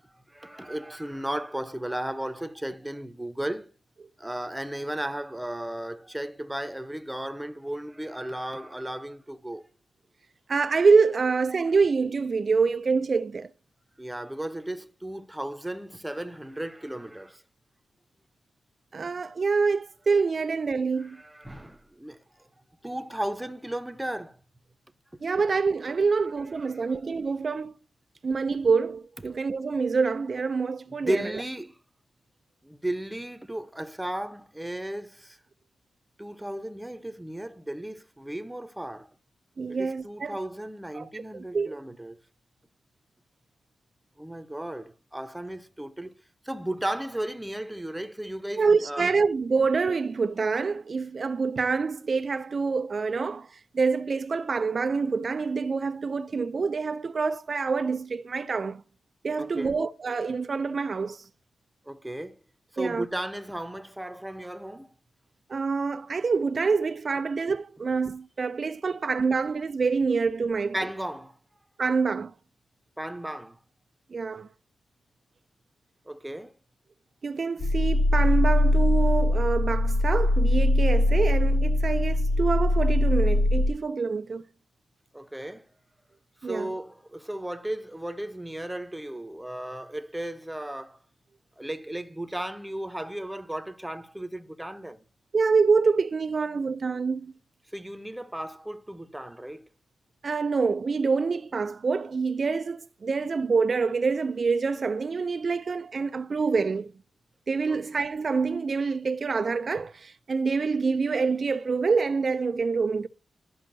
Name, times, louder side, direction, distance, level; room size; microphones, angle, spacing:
voice 1, 0.3-3.7 4.2-9.7 14.0-17.4 21.2-22.5 22.8-24.4 26.7-27.0 30.9-31.8 32.6-35.4 36.2-39.1 39.7-42.2 44.2-46.1 46.4-49.1 59.4-59.8 61.9-62.4 62.7-64.9 70.7-71.4 73.0-73.6 76.1-76.5 85.1-85.7 86.4-91.0 91.6-95.0 97.7-99.7 107.7-107.8, right 1 dB, 10° right, 0.7 m, -35 dB
voice 2, 10.5-13.5 18.9-21.2 25.2-27.7 28.2-31.3 39.6-40.4 40.9-41.7 48.6-58.8 59.2-61.3 62.8-63.1 65.5-70.8 71.8-72.3 74.1-74.5 77.2-84.4 86.4-86.7 95.3-97.3 100.2-106.9 107.5-113.1, right 4 dB, 50° right, 0.3 m, -26 dB
sound 1, 77.6-83.7, left 1 dB, 50° left, 0.6 m, -22 dB
12.0 x 5.4 x 2.6 m
cardioid pair, 80°, 0 cm